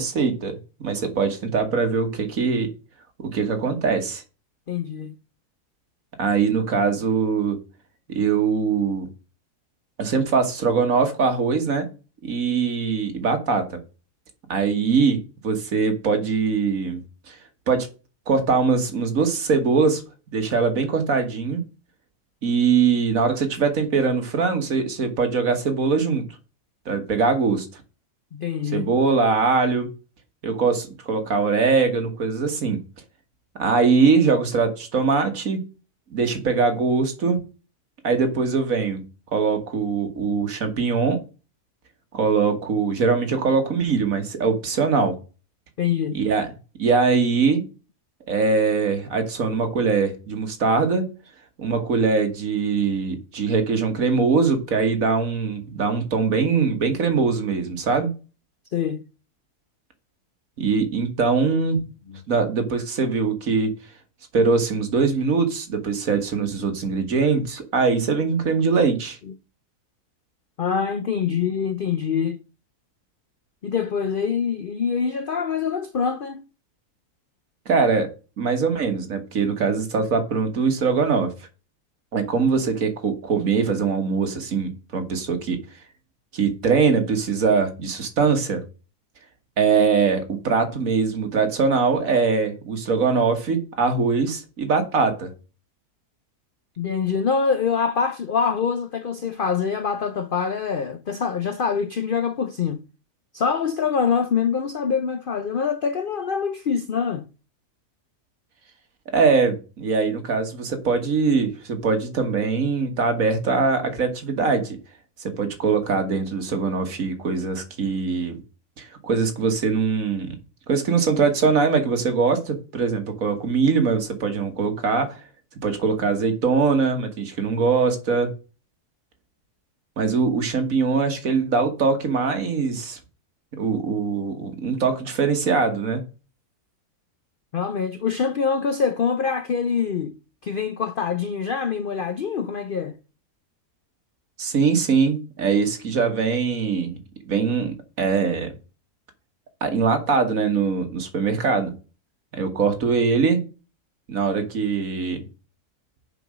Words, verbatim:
receita, mas você pode tentar para ver o que que, o que que acontece. Entendi. Aí, no caso, eu, eu sempre faço estrogonofe com arroz, né? E, e batata. Aí você pode, pode cortar umas, umas duas cebolas, deixar ela bem cortadinho. E na hora que você estiver temperando o frango, você, você pode jogar cebola junto, para pegar a gosto. Entendi. Cebola, alho, eu gosto de colocar orégano, coisas assim. Aí jogo o extrato de tomate, deixo pegar gosto. Aí depois eu venho, coloco o champignon, coloco. Geralmente eu coloco milho, mas é opcional. Entendi. E, a, e aí é, adiciono uma colher de mostarda, uma colher de, de requeijão cremoso, que aí dá um, dá um tom bem, bem cremoso mesmo, sabe? Sei. E então, da- depois que você viu que esperou assim uns dois minutos, depois você adiciona os outros ingredientes, aí você vem com creme de leite. Ah, entendi, entendi. E depois aí, e aí já tá mais ou menos pronto, né? Cara, mais ou menos, né? Porque no caso está tá pronto o estrogonofe. Mas como você quer co- comer, fazer um almoço assim, para uma pessoa que, que treina, precisa de sustância, é, o prato mesmo tradicional é o estrogonofe, arroz e batata. Entendi. Não, eu, a parte, o arroz até que eu sei fazer, a batata palha, é, até sa- já sabia que tinha que jogar por cima. Só o estrogonofe mesmo que eu não sabia como é que fazia, mas até que não, não é muito difícil, não. É, e aí no caso você pode, você pode também estar aberto à, à criatividade. Você pode colocar dentro do estrogonofe coisas que, coisas que você não, coisas que não são tradicionais, mas que você gosta. Por exemplo, eu coloco milho, mas você pode não colocar. Você pode colocar azeitona, mas tem gente que não gosta. Mas o, o champignon, acho que ele dá o toque mais, o, o- um toque diferenciado, né? Realmente. O champignon que você compra é aquele que vem cortadinho já, meio molhadinho? Como é que é? Sim, sim, é esse que já vem, vem é, enlatado, né, no, no supermercado. Aí eu corto ele na hora que,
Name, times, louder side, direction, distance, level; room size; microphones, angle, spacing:
voice 1, 0.0-2.7 3.2-4.2 6.2-7.6 8.1-9.1 10.0-11.9 12.2-13.8 14.5-17.4 17.7-17.9 18.3-20.0 20.3-21.6 22.4-26.2 26.9-27.7 28.7-29.9 30.4-32.8 33.6-35.6 36.1-37.4 38.0-39.0 39.3-41.2 42.1-45.2 46.1-46.5 46.8-47.6 48.3-51.1 51.6-58.1 60.6-61.8 62.3-63.7 64.3-69.2 77.7-78.1 78.4-81.3 82.1-85.6 86.3-88.6 89.6-95.3 109.1-114.8 115.2-118.4 118.8-120.4 120.7-125.2 125.6-128.3 130.0-133.0 133.5-136.0 144.4-147.0 147.3-148.5 149.6-151.7 152.3-153.4 154.1-155.2, right 5 dB, 60° right, 1.8 m, -22 dB
voice 2, 4.7-5.1 28.3-28.9 45.8-46.2 58.7-59.0 62.1-62.2 70.6-72.4 73.6-76.4 96.8-102.8 103.3-107.2 137.5-140.2 140.4-142.9, left 6 dB, 65° left, 0.5 m, -24 dB
7.5 x 5.4 x 6.2 m
omnidirectional pair, 1.7 m